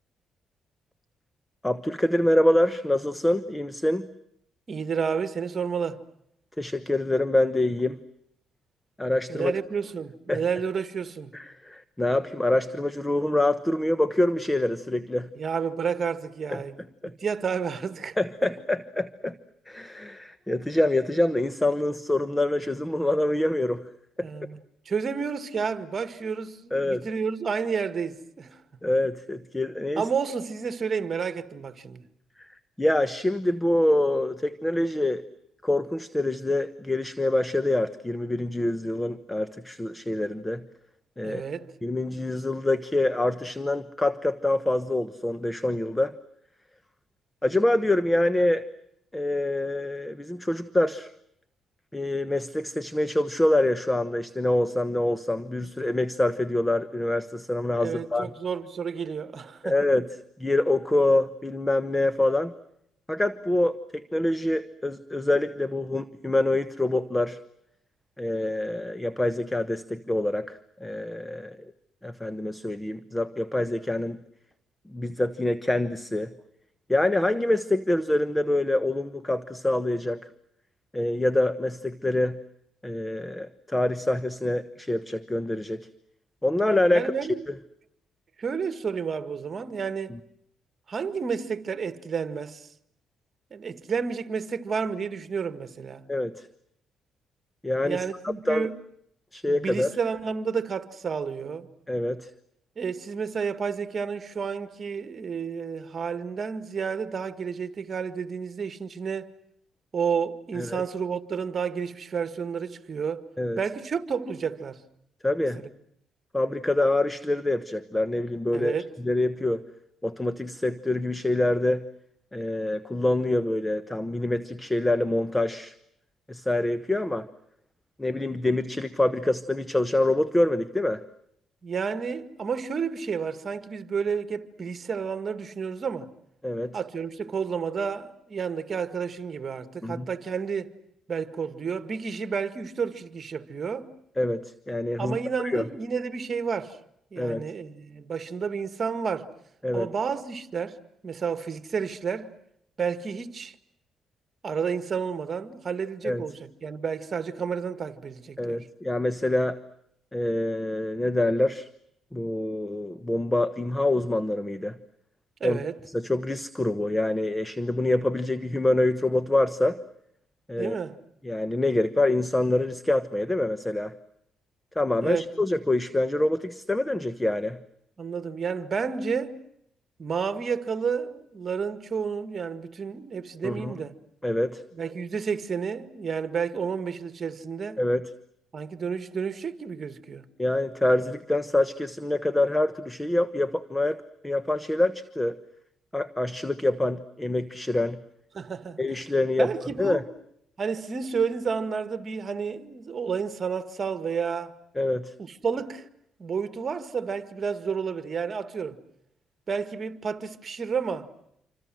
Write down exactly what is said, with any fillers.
Abdülkadir merhabalar. Nasılsın? İyi misin? İyidir abi, seni sormalı. Teşekkür ederim. Ben de iyiyim. Neler Araştırmacı yapıyorsun? Nelerle uğraşıyorsun? ne yapayım? Araştırmacı ruhum rahat durmuyor. Bakıyorum bir şeylere sürekli. Ya abi bırak artık ya. Git yat abi artık. Yatacağım, yatacağım da insanlığın sorunlarına çözüm bulmadan uyuyamıyorum. Ee, Çözemiyoruz ki abi. Başlıyoruz, Evet, bitiriyoruz, aynı yerdeyiz. evet. Etki, neyse. Ama olsun, siz de söyleyin, merak ettim bak şimdi. Ya şimdi bu teknoloji korkunç derecede gelişmeye başladı ya artık yirmi birinci yüzyılın artık şu şeylerinde. Ee, Evet. yirminci yüzyıldaki artışından kat kat daha fazla oldu son beş on yılda. Acaba diyorum yani e, bizim çocuklar bir meslek seçmeye çalışıyorlar ya şu anda işte ne olsam ne olsam bir sürü emek sarf ediyorlar üniversite sınavına Evet, çok hazırlan. zor bir soru geliyor. Evet, gir oku bilmem ne falan. Fakat bu teknoloji öz- özellikle bu hum- humanoid robotlar e, yapay zeka destekli olarak e, efendime söyleyeyim zap- yapay zekanın bizzat yine kendisi. Yani hangi meslekler üzerinde böyle olumlu katkı sağlayacak e, ya da meslekleri e, tarih sahnesine şey yapacak gönderecek. Onlarla Yani alakalı şey. ben şöyle sorayım abi o zaman. Yani hangi meslekler etkilenmez? Yani etkilenmeyecek meslek var mı diye düşünüyorum mesela. Evet. Yani Yani sanattan çünkü şeye kadar. bilişsel anlamda da katkı sağlıyor. Evet. E, siz mesela yapay zekanın şu anki e, halinden ziyade daha gelecekteki hali dediğinizde işin içine o Evet. insansız robotların daha gelişmiş versiyonları çıkıyor. Evet. Belki çöp toplayacaklar Tabii. mesela. Fabrikada ağır işleri de yapacaklar. Ne bileyim böyle Evet. şeyleri yapıyor. Otomotiv sektörü gibi şeylerde e, kullanılıyor böyle. Tam milimetrik şeylerle montaj vesaire yapıyor ama ne bileyim bir demir çelik fabrikasında bir çalışan robot görmedik değil mi? Yani ama şöyle bir şey var. Sanki biz böyle hep bilişsel alanları düşünüyoruz ama Evet. atıyorum işte kodlamada yanındaki arkadaşın gibi Hı artık. hı. Hatta kendi belki kodluyor. Bir kişi belki üç dört kişilik iş yapıyor. Evet. Yani Ama yine de, hızlandırıyor. yine de bir şey var. Yani Evet. e, başında bir insan var. Ama Evet. bazı işler, mesela o fiziksel işler belki hiç arada insan olmadan halledilecek Evet. olacak. Yani belki sadece kameradan takip edilecekler. Evet. Ya mesela eee, ne derler? Bu bomba imha uzmanları mıydı? Onlar Evet. mesela çok risk grubu. Yani e, şimdi bunu yapabilecek bir humanoid robot varsa Değil e, mi? yani ne gerek var insanları riske atmaya değil mi mesela? Tamamen şey Evet. olacak o iş. Bence robotik sisteme dönecek yani. Anladım. Yani bence mavi yakalıların çoğunun, yani bütün hepsi Hı demeyeyim hı. de Evet. belki yüzde sekseni, yani belki on on beş yıl içerisinde Evet. sanki dönüş dönüşecek gibi gözüküyor. Yani terzilikten saç kesimine kadar her türlü şeyi yap, yapmaya, yapan şeyler çıktı. A- Aşçılık yapan, yemek pişiren, el işlerini yapan Belki değil mi? bu, hani sizin söylediğiniz anlarda bir, hani olayın sanatsal veya Evet. ustalık boyutu varsa belki biraz zor olabilir. Yani atıyorum, belki bir patates pişirir ama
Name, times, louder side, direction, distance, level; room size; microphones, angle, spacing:
voice 1, 1.6-4.1 6.6-8.0 9.0-9.5 10.3-10.4 11.3-15.3 16.5-16.6 18.2-19.3 19.7-23.9 24.2-24.3 26.7-27.1 28.8-30.0 32.4-32.5 32.8-35.2 35.6-40.6 41.2-41.4 41.8-46.1 47.4-48.7 49.1-51.1 51.9-58.3 59.6-60.1 60.4-62.5 63.1-67.4 68.2-71.6 72.0-74.2 74.9-76.3 76.9-80.2 80.9-82.4 82.8-85.9 86.4-87.1 96.1-96.5 97.6-98.7 99.3-99.9 101.9-102.3 110.6-110.8 113.4-113.6 115.2-115.6 116.3-118.7 119.0-119.6 120.0-121.9 122.3-125.7 126.3-127.3 128.0-131.0 136.4-136.8 139.8-140.1 144.2-145.2 145.4-145.7 147.2-147.4 149.6-149.9 156.0-156.2 158.4-159.6 160.1-161.7 162.1-164.8 165.4-165.6 165.9-169.8 170.5-170.8 171.2-173.9 174.8-177.6 183.4-183.7 184.2-184.6 187.8-188.1 190.4-195.4 195.9-198.0 198.8-199.5 199.8-200.0 204.8-205.1, left 1 dB, 10° left, 1.1 m, -25 dB
voice 2, 4.7-6.0 9.3-11.3 15.4-18.5 24.2-24.6 24.9-28.6 30.0-32.0 41.2-41.7 57.7-59.8 86.9-87.4 88.4-90.2 90.9-92.7 93.5-96.1 97.8-98.8 99.5-101.7 102.8-109.3 109.9-113.2 113.6-114.8 115.6-115.7 118.5-118.9 131.6-136.1 136.7-140.7 141.1-143.9 145.0-146.8 147.1-149.3 149.7-150.8 151.0-152.3 152.8-153.6 154.4-158.6 165.4-165.8 170.6-171.0 175.0-175.3 178.0-179.4 180.0-184.0 184.7-187.8 188.5-190.3 198.4-198.8 199.4-200.1 200.6-204.5 205.2-205.9 206.2-208.8 209.5-211.1, right 6 dB, 45° right, 1.9 m, -31 dB
27.0 x 25.5 x 7.7 m
cardioid pair, 90°, 0 cm